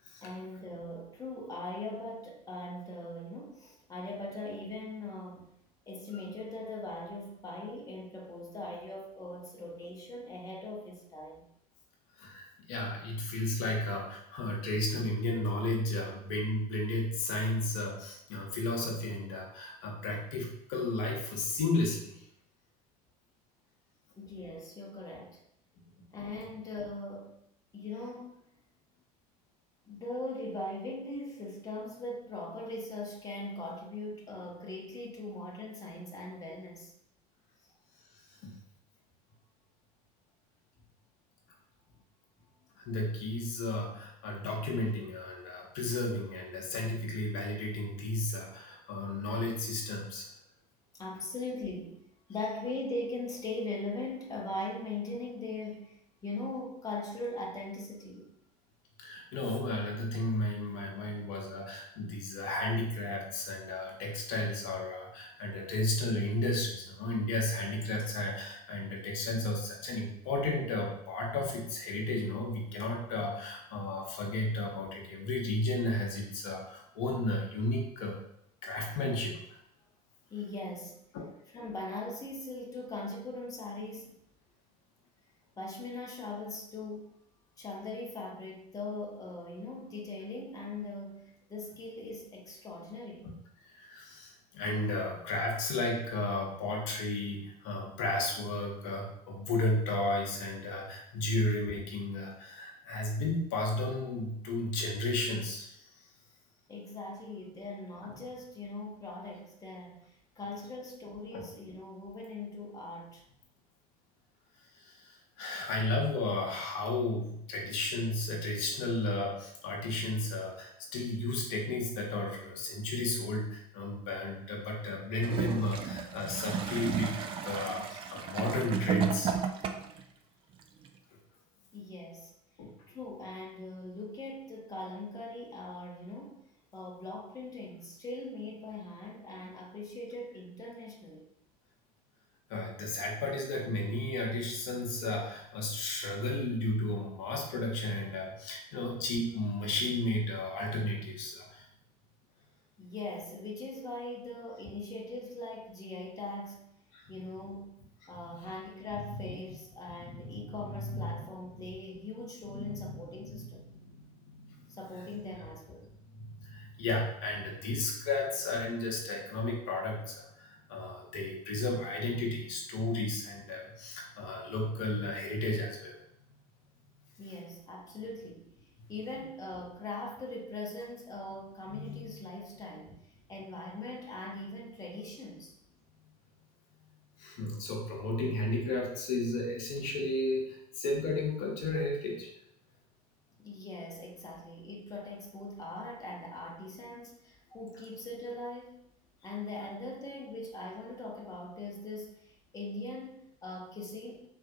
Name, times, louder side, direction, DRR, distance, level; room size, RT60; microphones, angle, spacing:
voice 1, 0.2-5.5 5.9-11.5 24.2-25.4 26.1-27.4 27.7-28.4 29.9-36.9 50.9-58.3 80.3-81.0 81.5-84.2 85.6-87.2 87.6-93.3 106.7-113.2 131.7-132.3 132.9-136.4 136.7-141.3 152.8-156.7 157.1-163.6 164.7-165.9 177.2-178.5 178.9-183.0 183.3-185.5 193.4-198.8 199.2-204.3, left 2 dB, 15° left, -1 dB, 0.8 m, -41 dB
voice 2, 12.2-22.2 38.1-38.6 42.8-50.3 59.0-78.2 78.6-79.6 81.1-81.3 93.6-106.0 111.3-111.4 114.6-127.1 127.4-129.4 131.1-131.2 132.6-132.7 142.5-151.7 156.9-157.1 159.1-159.2 159.9-161.2 161.5-161.6 162.5-163.0 163.3-165.0 166.1-176.0 181.7-182.1 187.2-192.3, left 2 dB, 55° left, -1 dB, 0.8 m, -34 dB
Gurgling / Toilet flush, 125.1-130.0 130.9-131.0, right 7 dB, 25° right, 0.3 m, -33 dB
3.7 x 2.4 x 2.5 m, 0.72 s
figure-of-eight pair, 65°, 20 cm